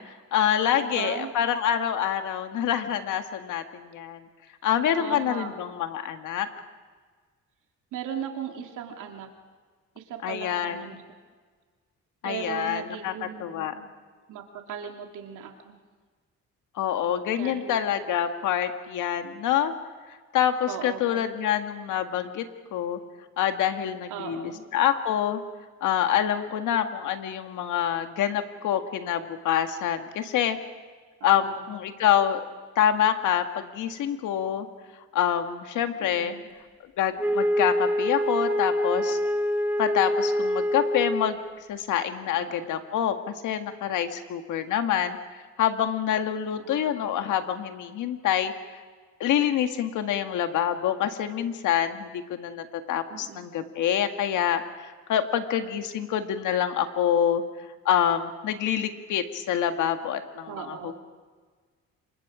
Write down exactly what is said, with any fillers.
Ah, lagi Ah. parang araw-araw nararanasan natin 'yan. Ah, meron ka na rin Tama. bang mga anak? Meron akong isang anak, isa pa lang Ayan. naman siya. Pero Ayan, nagiging nakakatuwa. makakalimutin na ako. Oo, ganyan Kahit talaga part 'yan 'no? Tapos Oo, katulad kahit nga nung nabanggit ko, ah, dahil Oo. naglilista ako, ah, alam ko na kung ano yung mga ganap ko kinabukasan. Kasi, um, Oo. kung ikaw tama ka paggising ko, um, siyempre gag magkakape ako tapos pagkatapos kong magkape magsasaing na agad ako kasi naka-rice cooker naman. Habang naluluto yun o habang hinihintay, lilinisin ko na yung lababo kasi minsan hindi ko na natatapos ng Mm. gabi kaya ka pagkagising ko dun na lang ako, um, nagliligpit sa lababo at ng mga hug Oo.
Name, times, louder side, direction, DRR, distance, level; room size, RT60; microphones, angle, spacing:
voice 1, 0.0-4.2 4.6-6.5 10.2-11.0 12.2-13.7 16.8-19.7 20.3-22.5 22.7-23.0 23.4-25.4 25.8-30.6 31.2-32.4 32.8-34.7 35.1-36.4 37.0-39.2 39.8-41.4 41.7-45.2 45.6-48.5 49.2-57.4 57.9-61.0, left 10 dB, 85° left, 7 dB, 1.8 m, -26 dB
voice 2, 0.8-1.3 5.0-5.5 7.9-9.3 10.0-11.0 12.2-13.9 14.3-15.8 17.4-17.8 20.7-21.3 24.1-24.6 31.2-31.6 35.9-36.5 42.3-42.7 46.6-47.0 53.1-53.5 60.5-61.0, right 8 dB, 90° right, 3 dB, 2.7 m, -38 dB
Wind instrument woodwind instrument, 37.2-41.4, equal, 5° right, 2.3 m, -25 dB
27.5 x 24.0 x 5.0 m, 1.5 s
cardioid pair, 90°, 30 cm